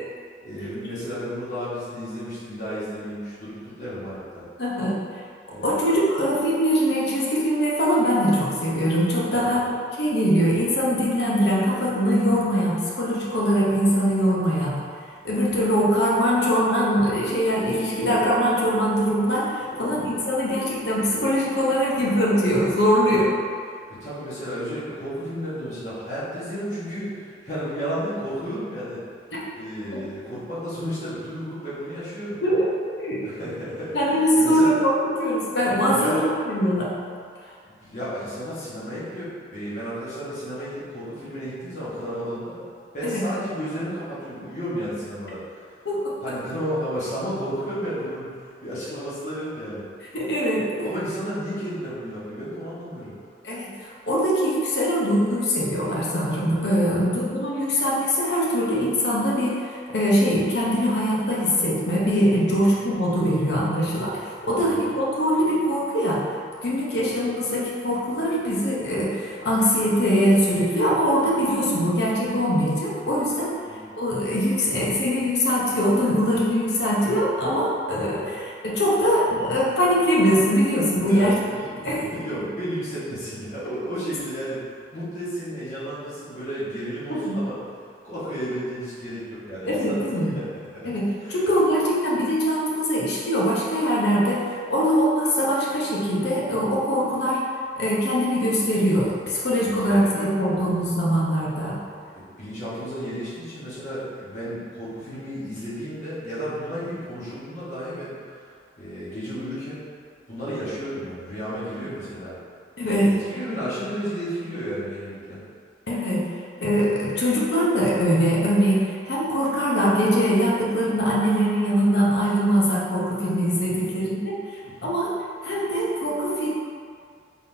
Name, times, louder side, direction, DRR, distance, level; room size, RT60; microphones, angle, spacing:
voice 1, 0.4-4.4 5.5-6.0 9.3-9.6 12.3-12.6 19.6-20.2 23.0-23.2 23.9-29.0 29.5-32.4 33.2-33.9 34.3-34.7 35.8-36.2 37.7-42.7 42.9-45.4 46.2-48.3 48.6-49.9 50.8-53.1 56.9-57.1 62.5-62.8 64.6-64.9 66.9-67.2 73.6-73.9 81.0-84.6 84.9-87.6 88.0-90.9 91.2-91.4 99.6-100.3 102.1-108.2 108.8-109.8 110.3-112.4 113.2-115.4 123.7-124.1 124.6-124.8, equal, 40° left, -11 dB, 1.3 m, -33 dB
voice 2, 4.6-4.9 5.6-9.6 10.0-14.7 15.2-23.3 29.3-29.4 29.9-30.0 32.4-32.7 33.0-33.2 33.9-36.9 43.0-43.2 45.8-46.1 50.1-50.9 53.4-66.2 66.6-73.5 74.0-81.3 81.8-82.0 87.1-87.4 89.6-90.3 90.8-91.0 91.3-97.4 97.7-101.8 112.8-113.1 115.9-116.3 116.6-124.4 124.8-125.1 125.4-126.5, equal, 80° left, -5 dB, 0.9 m, -22 dB
4.1 x 3.6 x 2.7 m, 2.2 s
head